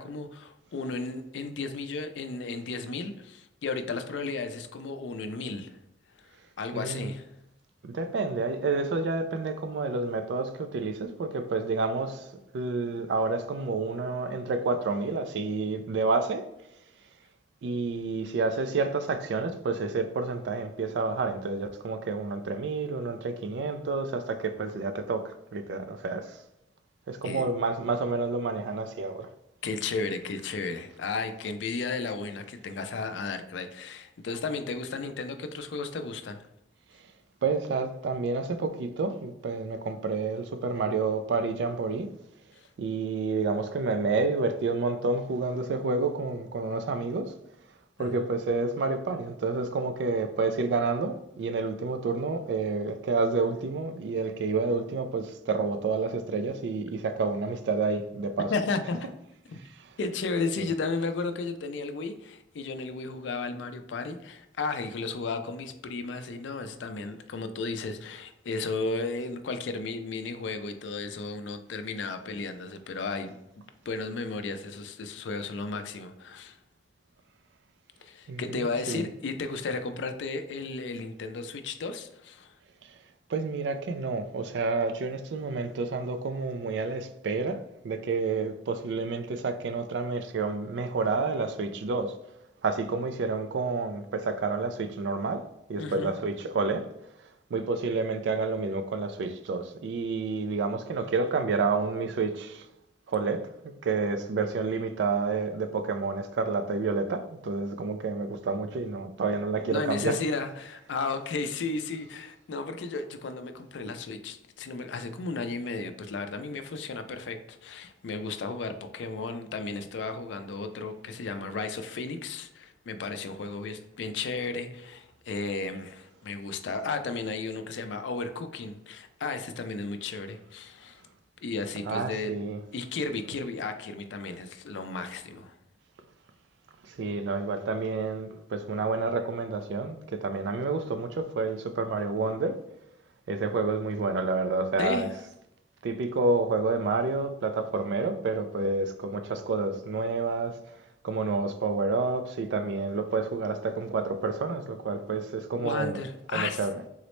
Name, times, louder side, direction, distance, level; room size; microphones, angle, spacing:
voice 1, 0.0-5.8 6.6-7.3 27.2-27.5 29.6-36.4 48.0-48.2 58.5-59.0 59.5-59.6 60.0-73.4 73.9-76.6 78.0-82.5 95.8-96.1 109.6-131.0 131.4-132.4 132.7-135.5 144.8-145.1 155.6-156.8, left 3 dB, 80° left, 0.4 m, -34 dB
voice 2, 6.7-7.1 7.8-12.3 12.5-16.4 17.6-26.4 27.1-29.3 37.4-42.1 42.8-47.3 48.0-58.5 60.6-60.7 78.3-79.1 83.3-92.1 92.6-95.4 95.7-96.9 97.5-102.7 103.1-103.5 103.8-110.2 131.9-132.6 136.8-142.6 143.3-145.1 145.8-150.6 151.0-156.0 156.3-156.7, right 3 dB, 70° right, 0.3 m, -29 dB
3.9 x 2.1 x 3.0 m
head